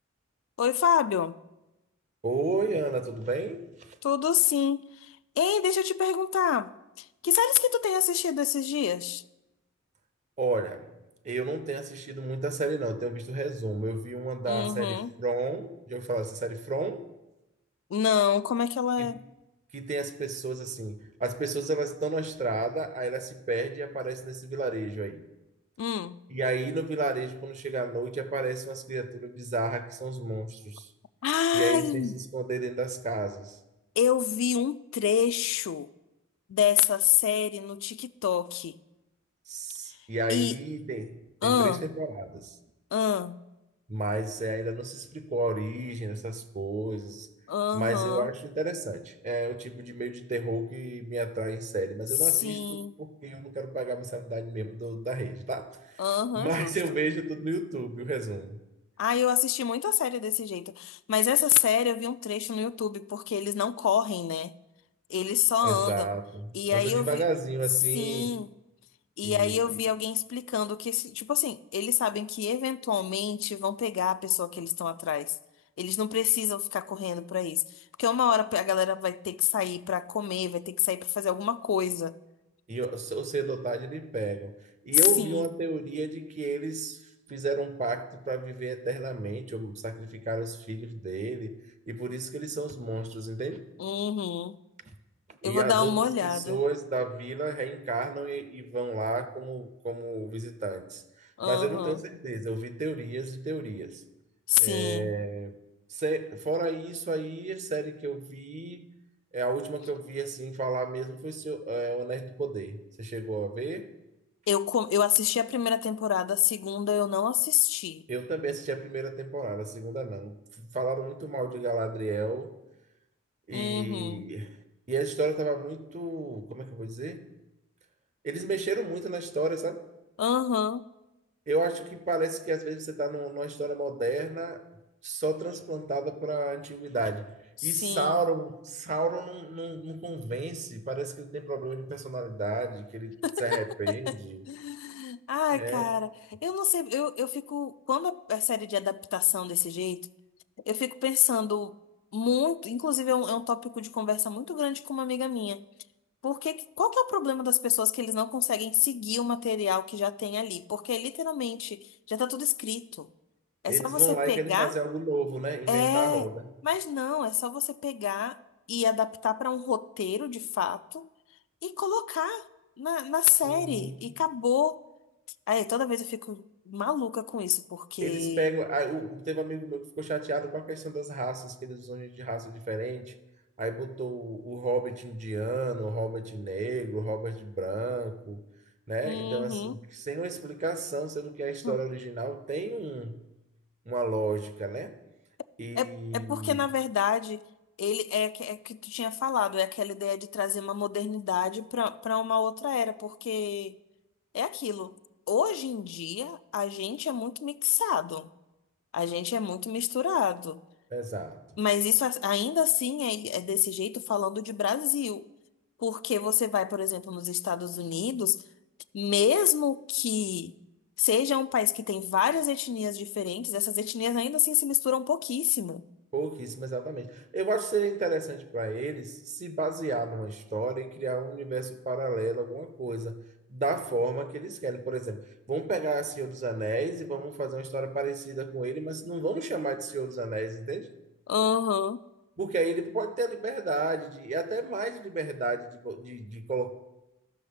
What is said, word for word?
Oi, Fábio. Oi, Ana, tudo bem? Tudo sim. Ei, deixa eu te perguntar. Que séries que tu tem assistido esses dias? Olha, eu não tenho assistido muita série, não. Eu tenho visto resumo. Eu vi uma da série Uhum. From. Já ouviu falar dessa série From? Não, como é que ela é? Que, que tem as pessoas assim. As pessoas elas estão na estrada, aí elas se perdem e aparecem nesse vilarejo aí. Hum. E aí no vilarejo, quando chega a noite, aparecem umas criaturas bizarras que são os monstros. E aí Ai, eles têm que se esconder dentro das casas. eu vi um trecho dessa série no TikTok. E aí E, tem, tem três ah, temporadas. ah, Mas é, ainda não se explicou a origem dessas coisas. Mas eu aham, acho interessante. É o tipo de meio de terror que me atrai em série. Mas eu não assisto sim, porque eu não quero pagar a mensalidade mesmo do- da rede, tá? aham, Mas eu justo. vejo tudo no YouTube, o resumo. Ah, eu assisti muita série desse jeito. Mas essa série eu vi um trecho no YouTube, porque eles não correm, né? Eles só andam. Exato. E Anda aí eu vi. devagarzinho assim. Sim. E aí eu vi E alguém explicando que, se- tipo assim, eles sabem que eventualmente vão pegar a pessoa que eles estão atrás. Eles não precisam ficar correndo pra isso. Porque uma hora a galera vai ter que sair pra comer, vai ter que sair pra fazer alguma coisa. E o o cedo ou tarde ele pegam. E eu vi uma Sim. teoria de que eles fizeram um pacto para viver eternamente, ou sacrificaram os filhos dele, e por isso que eles são os monstros, entende? Uhum. Eu E vou as dar uma outras olhada. pessoas da vila reencarnam e, e vão lá como, como visitantes. Mas eu não tenho Uhum. certeza, eu vi teorias e teorias. Sim. Se- Fora isso aí, a série que eu vi, é a última que eu vi assim falar mesmo foi Senhor- é, O Anéis do Poder. Você chegou a ver? Eu, com- eu assisti a primeira temporada, a segunda eu não assisti. Eu também assisti a primeira temporada, a segunda não. Falaram muito mal de Galadriel Uhum. e, e a história estava muito, como é que eu vou dizer? Eles mexeram muito na história, sabe? Aham. Eu acho que parece que às vezes você está numa história moderna só transplantada para a antiguidade. E Sim. Sauron, Sauron não, não, não convence, parece que ele tem problema de personalidade, que ele se arrepende. Ai, cara, eu não sei, eu, eu fico, quando é série de adaptação desse jeito, eu fico pensando muito, inclusive é um, é um tópico de conversa muito grande com uma amiga minha. Porque, qual que é o problema das pessoas que eles não conseguem seguir o material que já tem ali? Porque literalmente já tá tudo escrito. É só Eles você vão lá e querem fazer pegar. algo novo, né? Inventar a É, roda. mas não, é só você pegar e adaptar para um roteiro de fato e colocar na, na série e Uhum. acabou. Aí toda vez eu fico maluca com isso, Eles pegam. porque. Aí, o- teve um amigo meu que ficou chateado com a questão das raças, que eles usam gente de raça diferente. Aí botou o, o Hobbit indiano, o Hobbit negro, o Hobbit branco, né? Então, assim, Uhum. sem uma explicação, sendo que a história original tem um- uma lógica, né? É, é porque, na E verdade, ele é, que- é que tu tinha falado, é aquela ideia de trazer uma modernidade para para uma outra era, porque é aquilo. Hoje em dia, a gente é muito mixado, a gente é muito misturado. exato. Mas isso a- ainda assim é, é desse jeito falando de Brasil. Porque você vai, por exemplo, nos Estados Unidos, mesmo que seja um país que tem várias etnias diferentes, essas etnias ainda assim se misturam pouquíssimo. Pouquíssimo, exatamente. Eu acho que seria interessante para eles se basear numa história e criar um universo paralelo, alguma coisa, da forma que eles querem. Por exemplo, vamos pegar Senhor dos Anéis e vamos fazer uma história parecida com ele, mas não vamos chamar de Senhor dos Anéis, entende? Aham. Porque aí ele pode ter a liberdade, de, e até mais liberdade de, de, de colocar.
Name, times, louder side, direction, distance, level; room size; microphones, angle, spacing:
voice 1, 0.6-1.4 4.0-4.8 5.4-6.7 7.0-9.2 14.5-15.1 17.9-19.2 25.8-26.2 31.2-32.1 34.0-35.9 36.5-38.8 40.3-40.6 41.4-41.8 42.9-43.4 47.5-48.3 52.4-52.9 56.0-56.7 59.0-64.6 65.1-66.1 66.5-67.2 67.9-68.5 69.2-75.3 75.8-77.6 78.0-82.2 85.2-85.5 93.8-94.6 95.4-96.6 101.4-102.0 104.5-105.1 114.5-118.0 123.5-124.3 130.2-130.9 137.6-138.2 143.2-144.1 144.5-150.0 150.7-151.7 152.1-155.6 156.2-161.8 162.1-163.1 163.6-164.7 165.7-166.3 166.6-168.4 168.7-171.1 171.6-172.4 172.8-174.8 175.5-178.5 189.0-189.8 191.6-191.8 195.7-197.4 197.8-203.8 204.3-204.9 205.3-208.3 208.9-210.6 211.6-215.3 215.8-218.4 218.9-220.5 221.0-225.8 241.3-242.0, left 9 dB, 70° left, 0.3 m, -27 dB
voice 2, 2.2-4.0 10.4-10.9 11.2-17.1 19.0-19.1 19.7-25.2 26.3-30.9 31.5-33.6 39.5-42.6 43.9-47.3 47.7-56.0 56.4-58.6 65.6-66.4 66.7-68.4 69.2-69.6 82.7-84.5 84.8-87.0 87.3-93.6 95.4-96.0 96.2-104.0 104.6-105.5 105.9-109.0 109.3-113.9 118.1-120.4 120.7-122.5 123.5-124.6 124.9-127.3 128.2-129.9 131.5-134.6 135.0-137.3 137.6-144.4 145.5-145.9 163.7-166.3 173.4-174.1 178.0-183.1 183.6-188.4 188.9-193.2 193.9-195.0 195.6-196.6 210.9-211.4 226.1-233.2 233.5-235.2 235.5-240.9 242.4-246.7, right 2 dB, 35° right, 0.6 m, -32 dB
13.0 x 6.3 x 5.1 m
head